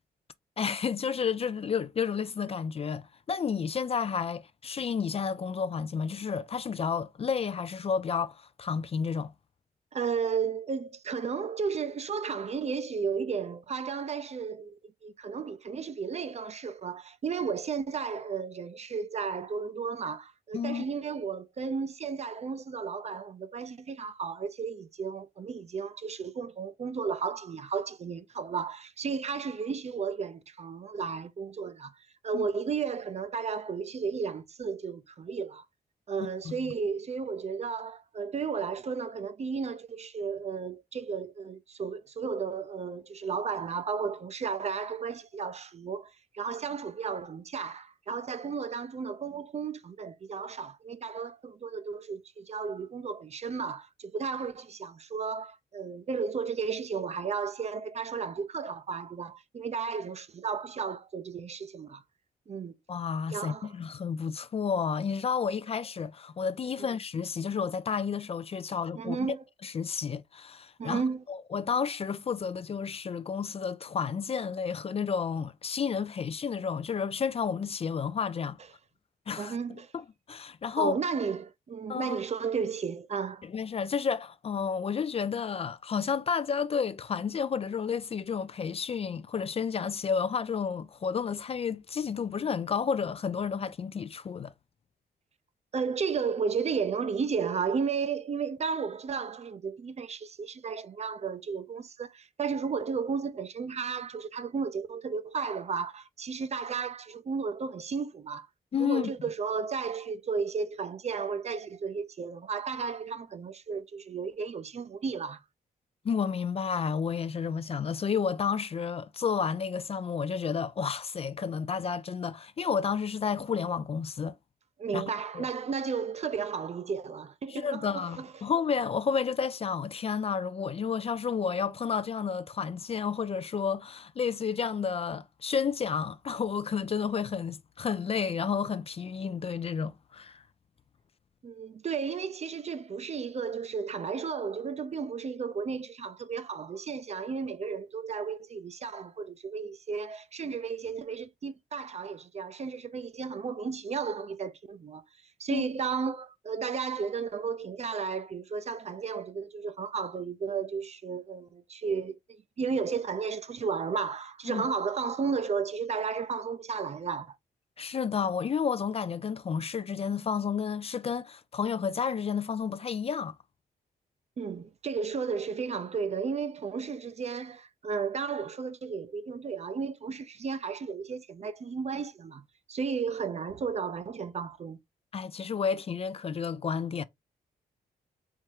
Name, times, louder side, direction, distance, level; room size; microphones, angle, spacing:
voice 1, 0.6-9.3 20.5-20.8 32.3-32.4 36.5-36.6 62.9-69.3 69.6-71.0 71.3-78.6 79.3-79.6 79.9-81.0 81.9-82.2 83.4-94.5 108.7-109.1 116.0-124.4 124.9-125.0 125.3-125.5 127.5-140.4 155.5-155.7 164.5-164.7 167.8-173.4 185.1-187.0, left 6 dB, 35° left, 0.4 m, -31 dB
voice 2, 9.9-32.0 32.2-35.6 36.1-62.0 62.5-62.7 63.3-63.7 66.8-66.9 69.0-69.4 70.8-71.2 79.4-79.9 80.8-83.5 95.7-108.5 108.8-115.4 124.8-128.3 141.4-155.0 155.4-167.4 174.4-184.8, right 5 dB, 40° right, 0.6 m, -33 dB
4.5 x 3.5 x 3.0 m
cardioid pair, 105°, 16 cm